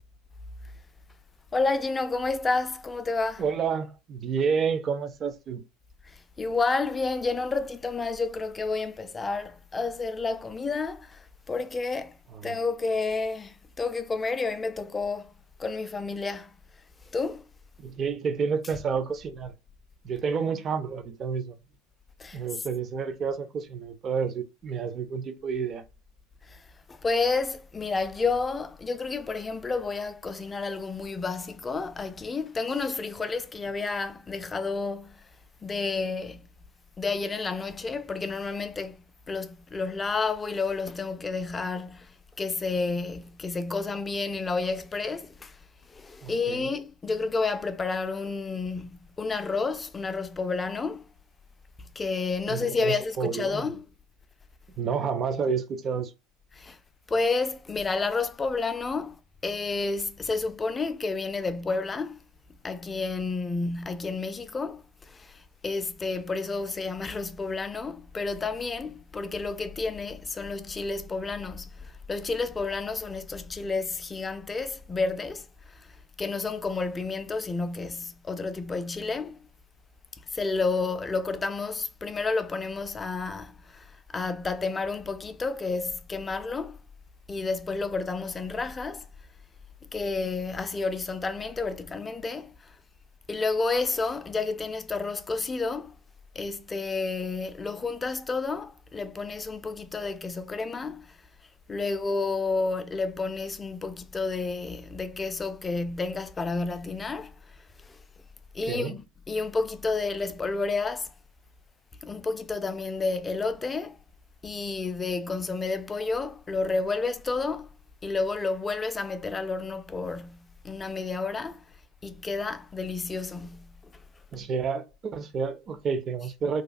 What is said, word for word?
Hola Gino, ¿cómo estás? ¿Cómo te va? Hola, bien, ¿cómo estás tú? Igual, bien, ya en un ratito más yo creo que voy a empezar a hacer la comida porque Ah, tengo que, tengo que comer y hoy me tocó con mi familia. ¿Tú? ¿y ¿Qué, qué tienes pensado cocinar? Yo tengo mucha hambre ahorita mismo. Me gustaría saber qué vas a cocinar para ver si me das algún tipo de idea. Pues mira, yo, yo creo que por ejemplo voy a cocinar algo muy básico aquí. Tengo unos frijoles que ya había dejado de, de ayer en la noche porque normalmente los, los lavo y luego los tengo que dejar que se, que se cosan bien en la olla express. Ok, Y yo creo que voy a preparar un, un arroz, un arroz poblano, que no un sé si habías arroz escuchado. poblano. No, jamás había escuchado eso. Pues mira, el arroz poblano es, se supone que viene de Puebla, aquí en, aquí en México. Este, por eso se llama arroz poblano, pero también porque lo que tiene son los chiles poblanos. Los chiles poblanos son estos chiles gigantes, verdes, que no son como el pimiento, sino que es otro tipo de chile. Se lo, lo cortamos, primero lo ponemos a, a tatemar un poquito, que es quemarlo, y después lo cortamos en rajas, que así horizontalmente, verticalmente, y luego eso, ya que tienes tu arroz cocido, este, lo juntas todo, le pones un poquito de queso crema, luego le pones un poquito de, de queso que tengas para gratinar Ok, y, y un poquito de, le espolvoreas un poquito también de elote y de consomé de pollo, lo revuelves todo y luego lo vuelves a meter al horno por una media hora y queda delicioso. o sea, o sea, ok, tenemos que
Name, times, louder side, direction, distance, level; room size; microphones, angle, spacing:
voice 1, 1.5-3.4 6.0-15.3 15.6-16.5 17.1-17.4 22.2-22.4 26.5-26.6 26.9-35.2 35.6-36.5 37.0-45.6 45.9-51.1 51.8-53.9 56.5-56.8 57.1-62.2 62.6-79.4 80.2-86.8 87.3-89.0 89.9-92.7 93.3-95.9 96.4-101.2 101.7-108.0 108.5-109.0 109.3-111.1 112.0-114.0 114.4-117.7 118.0-121.6 122.0-124.0, left 3 dB, 20° left, 0.3 m, -30 dB
voice 2, 3.4-5.6 12.3-12.6 17.8-19.5 20.0-21.6 22.3-25.8 46.2-46.7 52.5-53.7 54.8-56.1 108.7-109.0 124.3-126.6, right 6 dB, 35° right, 0.5 m, -30 dB
2.9 x 2.2 x 2.5 m
figure-of-eight pair, 70°, 0 cm